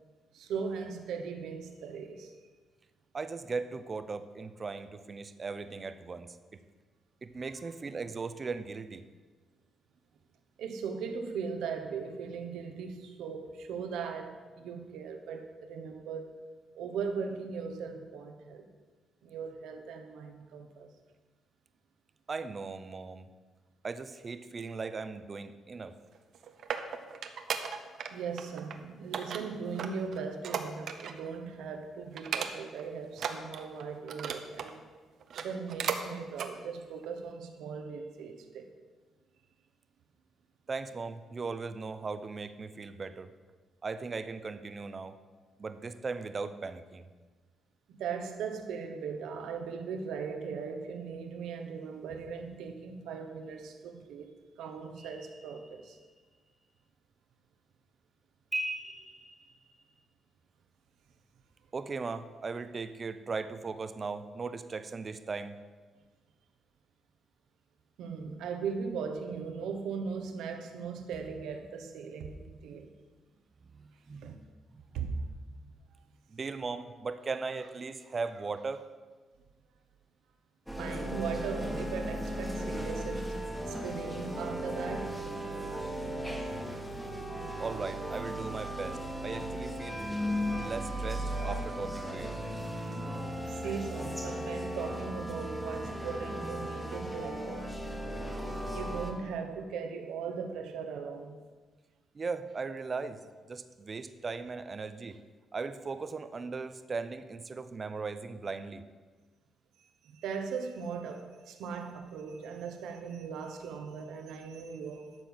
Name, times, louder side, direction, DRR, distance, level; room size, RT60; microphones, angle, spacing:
voice 1, 0.3-2.3 10.6-16.3 16.7-18.7 19.2-20.9 28.1-34.8 35.4-38.7 47.9-56.0 68.0-72.9 74.2-74.4 74.9-75.3 80.8-83.3 83.7-85.2 93.5-97.7 98.7-101.4 110.0-115.2, right 5 dB, 80° right, 6 dB, 1.1 m, -38 dB
voice 2, 3.1-6.4 7.2-9.1 22.3-23.3 23.8-26.0 40.7-43.3 43.8-45.2 45.6-47.1 61.7-65.6 73.8-74.3 74.7-74.8 76.3-78.9 87.6-90.0 90.6-92.4 102.1-103.2 103.5-105.2 105.5-108.8, right 4 dB, 35° right, 11 dB, 0.7 m, -38 dB
sound 1, 26.1-28.1 28.4-28.8 29.1-31.3 31.6-31.8 32.2-32.8 33.1-34.7 35.2-36.0 36.3-36.5 37.0-37.1, right 7 dB, 65° right, 0.8 m, -36 dB
sound 2, 55.0-56.2 58.5-60.0, right 1 dB, 15° right, 1.5 m, -40 dB
sound 3, 80.7-99.1, equal, 5° left, 1.6 m, -36 dB
12.0 x 4.5 x 7.2 m, 1.4 s
cardioid pair, 90°, 0 cm